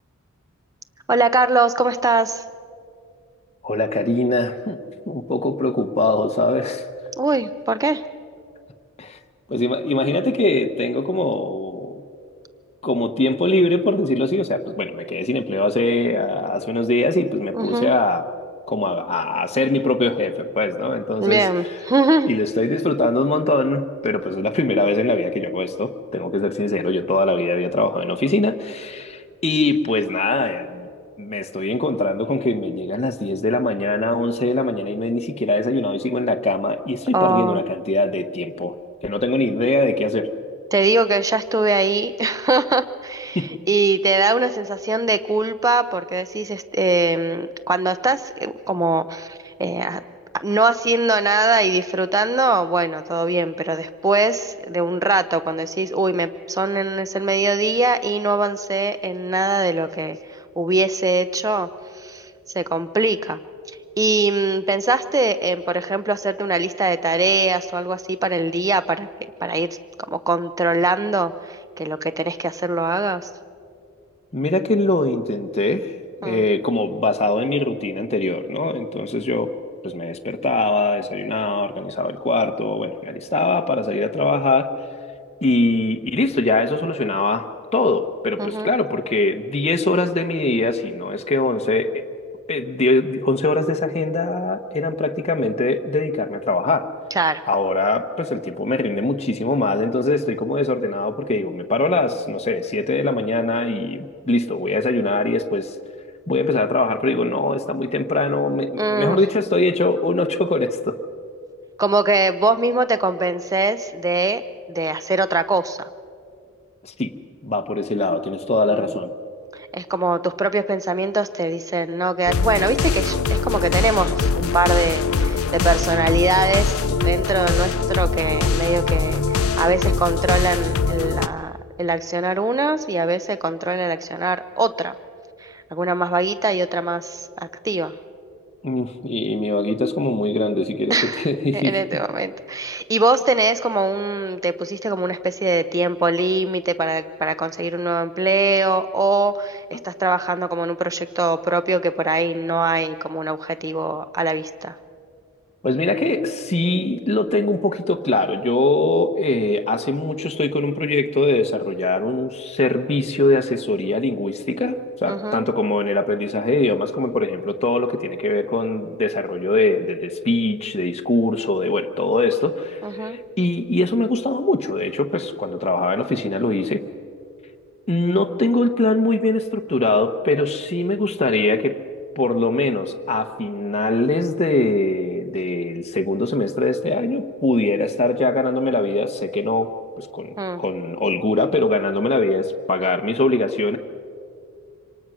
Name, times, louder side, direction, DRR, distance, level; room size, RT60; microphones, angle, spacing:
voice 1, 1.1-2.4 7.2-8.0 17.5-17.9 21.2-22.3 37.1-37.6 40.7-50.0 50.3-61.7 61.9-62.3 62.5-63.4 64.0-69.1 69.4-69.8 70.1-73.3 76.2-76.4 88.4-88.7 97.2-97.4 108.8-109.2 111.8-114.4 114.7-115.8 118.7-118.9 119.5-131.5 131.8-134.9 135.4-137.3 137.6-137.9 140.9-141.3 141.5-154.8 165.1-165.5 172.8-173.2 190.4-190.6, right 2 dB, 15° right, 13 dB, 0.5 m, -22 dB
voice 2, 3.6-4.8 5.1-6.8 9.0-9.2 9.5-12.0 12.8-18.2 18.7-21.5 22.2-30.9 31.2-38.8 39.0-40.3 43.3-43.5 74.3-75.9 76.2-79.5 79.8-84.7 85.4-92.0 92.5-96.9 97.5-105.7 106.3-111.0 116.8-117.1 117.4-119.1 138.6-141.8 155.6-176.8 177.9-181.8 182.2-189.7 190.0-193.8, left 2 dB, 30° left, 6 dB, 0.8 m, -22 dB
sound 1, 122.3-131.3, left 4 dB, 70° left, 0.5 m, -21 dB
25.5 x 19.0 x 6.2 m, 2.4 s
head